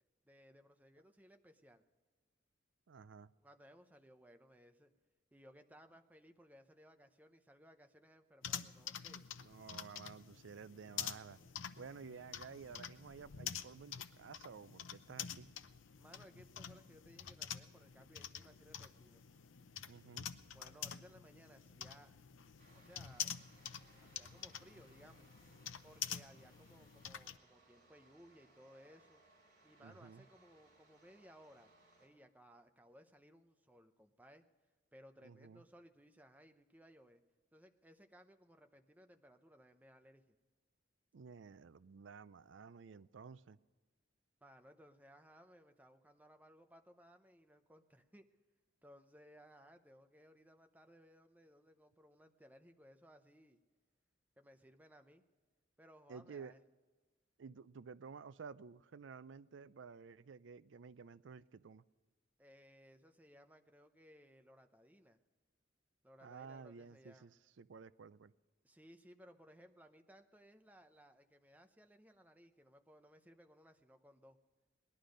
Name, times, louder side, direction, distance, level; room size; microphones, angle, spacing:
voice 1, 0.2-1.8 3.4-4.9 5.3-9.2 16.0-19.2 20.5-22.2 22.7-23.3 24.0-25.3 25.8-29.2 29.6-34.4 34.9-37.2 37.5-40.4 44.4-48.3 48.8-53.6 54.4-55.2 55.8-56.6 62.4-65.2 66.0-67.3 68.6-74.4, equal, 10° right, 0.7 m, -62 dB
voice 2, 2.9-3.3 9.3-11.4 11.8-15.5 19.9-20.3 29.8-30.2 35.2-35.6 41.1-43.6 56.1-56.5 57.4-61.8 66.2-68.3, right 5 dB, 75° right, 0.4 m, -53 dB
sound 1, 8.4-27.4, left 9 dB, 90° left, 0.7 m, -48 dB
police chopper cricket, 22.6-32.1, right 3 dB, 55° right, 3.9 m, -68 dB
19.0 x 11.5 x 5.2 m
head